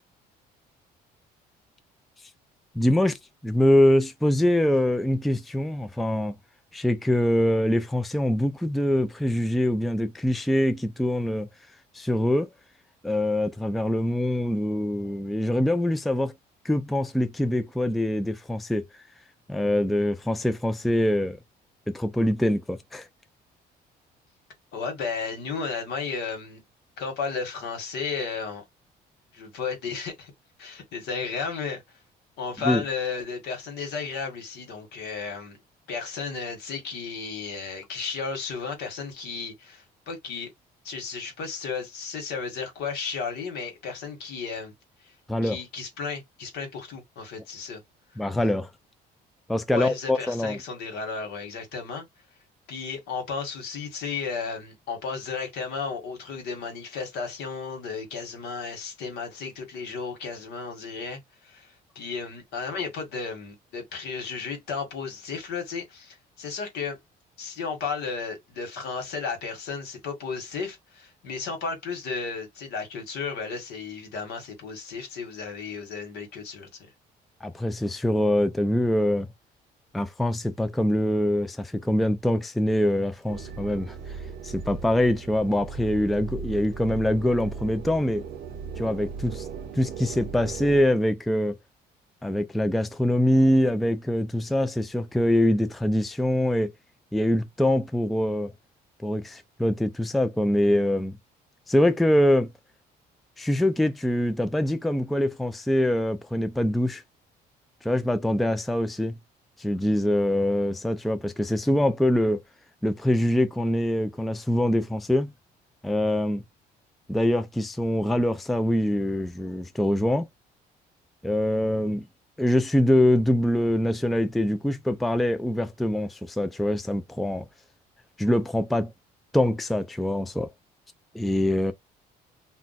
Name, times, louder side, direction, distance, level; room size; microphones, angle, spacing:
voice 1, 2.8-6.3 6.7-11.5 11.9-12.5 13.0-16.3 16.6-19.0 19.5-21.4 21.9-23.1 32.6-32.8 45.3-45.6 48.2-48.7 49.5-50.6 77.4-79.3 79.9-84.0 84.4-88.2 88.8-89.5 89.7-91.5 92.2-96.7 97.1-98.5 99.0-101.2 101.7-102.5 103.4-107.0 107.8-109.2 109.6-112.4 112.8-115.3 115.8-116.4 117.1-120.3 121.2-122.1 122.4-127.5 128.2-128.9 129.3-130.5 131.1-131.7, left 1 dB, ahead, 0.3 m, -24 dB
voice 2, 24.7-26.6 27.0-28.6 29.3-30.3 30.6-31.8 32.4-35.6 35.9-40.5 40.8-44.7 45.0-45.1 45.4-47.8 49.7-52.0 52.7-67.0 67.4-76.9, left 5 dB, 80° left, 1.3 m, -34 dB
sound 1, 83.3-90.8, right 6 dB, 65° right, 0.6 m, -38 dB
2.5 x 2.1 x 3.9 m
cardioid pair, 110°, 17 cm